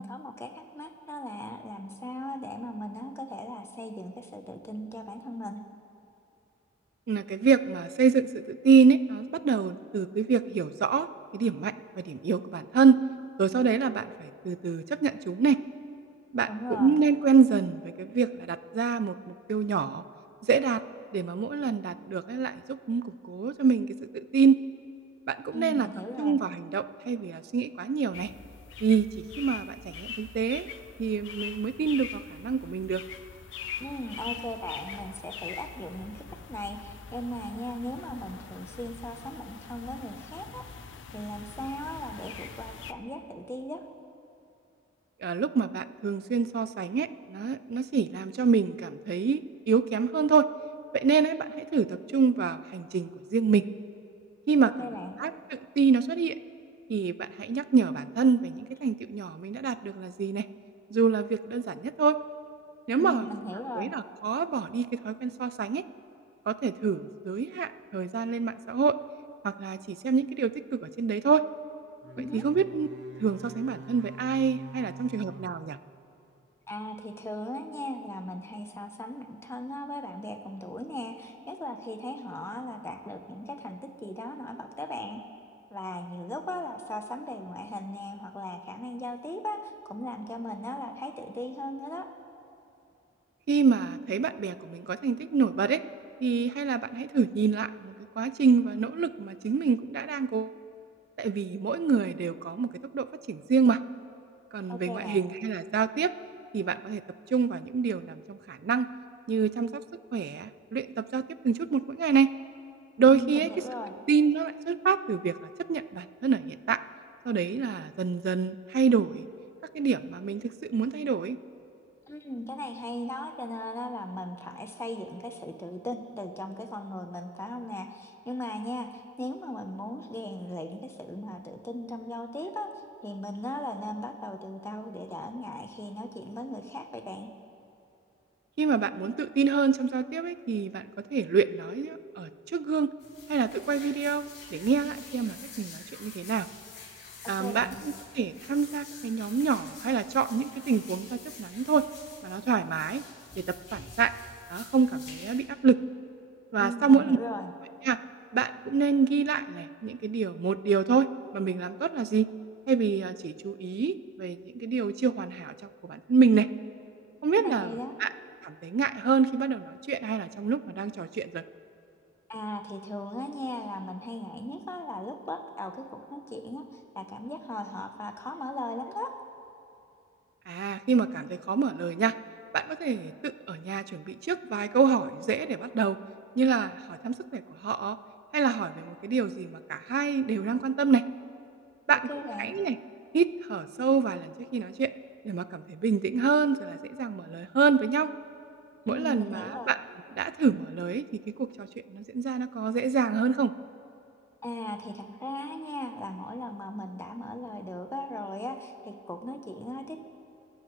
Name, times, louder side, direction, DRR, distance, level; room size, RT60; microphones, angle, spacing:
voice 1, 0.0-5.6 16.5-17.0 25.5-26.4 33.8-36.2 36.5-40.6 41.1-43.8 54.8-55.2 63.0-63.9 72.2-72.4 76.7-85.2 85.7-92.1 104.7-105.2 113.1-113.9 122.1-137.3 147.4-147.8 156.6-157.5 167.4-167.9 172.3-179.2 192.1-192.5 198.9-199.7 204.4-210.0, left 1 dB, 15° left, 6 dB, 0.7 m, -38 dB
voice 2, 7.1-11.1 11.3-13.0 13.4-15.6 16.3-20.0 20.5-20.8 21.1-24.6 25.3-25.9 26.2-28.3 28.8-30.7 31.0-33.0 45.2-49.4 49.7-50.5 50.9-53.6 54.5-54.7 55.2-56.3 56.9-60.5 60.9-62.2 62.9-63.3 63.7-65.8 66.5-68.9 69.4-71.4 72.3-72.9 73.2-75.8 93.5-95.8 96.2-100.6 101.2-103.8 104.5-106.1 106.5-107.0 107.3-108.9 109.3-109.7 110.1-112.3 113.0-113.5 114.1-116.8 117.3-119.3 119.7-121.4 138.6-140.8 141.1-142.9 143.3-144.2 144.5-146.5 147.3-151.8 152.2-153.0 153.4-154.1 154.5-155.8 156.5-157.2 157.8-158.0 158.3-162.3 162.7-166.5 167.2-167.7 168.0-168.1 168.4-171.4 180.5-182.2 182.5-186.0 186.4-188.0 188.3-191.0 191.9-192.0 192.4-192.8 193.1-194.9 195.2-198.1 198.9-199.8 200.1-203.5, right 6 dB, 55° right, 16 dB, 0.3 m, -26 dB
sound 1, 28.1-42.9, left 7 dB, 85° left, 0.5 m, -43 dB
sound 2, 72.0-76.5, right 2 dB, 70° right, 0.9 m, -46 dB
sound 3, 143.0-155.4, left 4 dB, 60° left, 3.5 m, -47 dB
24.5 x 12.0 x 3.1 m, 2.7 s
head